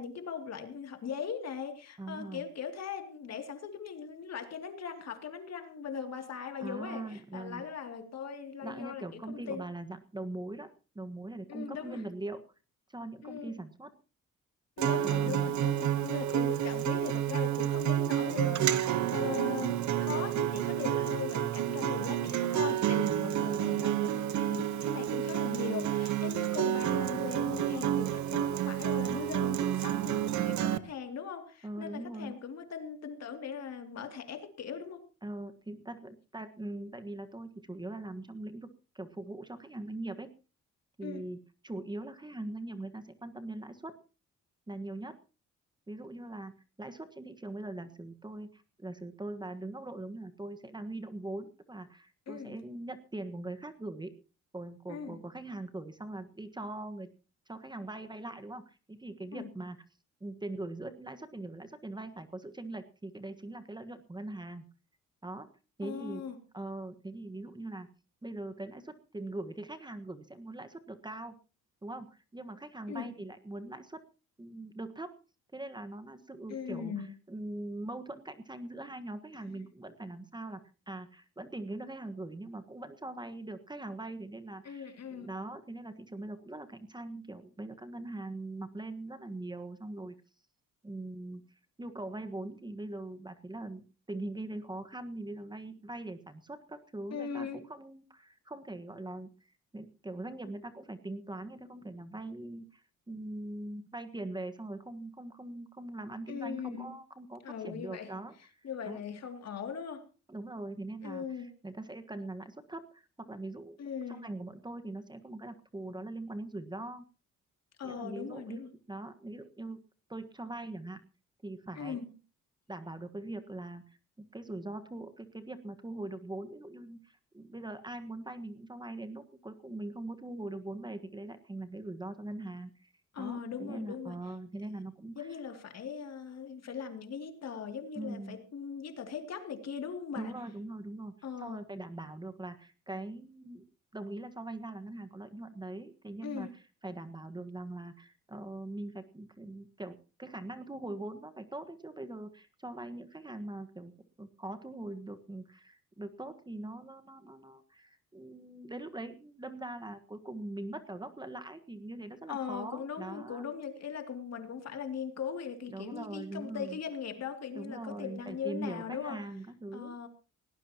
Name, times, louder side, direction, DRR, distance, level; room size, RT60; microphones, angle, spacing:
voice 1, 0.0-9.6 11.5-12.0 13.2-13.5 14.8-35.0 41.0-41.2 52.3-52.6 54.9-55.2 59.3-59.5 65.8-66.4 72.9-73.1 76.5-77.1 84.6-85.3 97.1-97.6 106.3-106.9 107.4-108.1 108.6-110.0 111.0-111.5 113.8-114.2 117.8-118.7 121.7-122.1 133.1-134.2 135.2-140.3 141.2-141.6 146.2-146.5 162.3-169.2 169.7-170.1, left 7 dB, 60° left, 6 dB, 2.7 m, -39 dB
voice 2, 2.0-2.4 6.6-7.6 8.6-12.4 12.9-13.9 15.0-15.6 22.9-23.4 31.6-32.3 35.2-40.3 41.0-41.4 41.6-43.9 44.7-45.1 45.9-46.5 46.8-54.1 54.5-57.1 57.5-59.8 60.2-64.6 65.2-65.5 65.8-66.2 66.5-67.9 68.2-71.3 71.8-74.0 74.4-75.1 75.5-80.6 80.9-90.1 90.8-91.4 91.8-99.3 99.7-109.0 110.3-113.8 114.1-117.0 117.8-118.6 118.9-119.8 120.1-121.0 121.4-122.0 122.7-132.9 133.2-135.3 137.9-138.4 140.1-141.1 141.4-143.6 143.9-153.9 154.2-163.4 165.7-166.8 167.5-169.9, right 2 dB, 15° right, 9 dB, 1.4 m, -42 dB
Acoustic guitar, 14.8-30.8, right 11 dB, 70° right, 1.1 m, -30 dB
19.5 x 18.0 x 2.9 m, 0.34 s
cardioid pair, 90°, 30 cm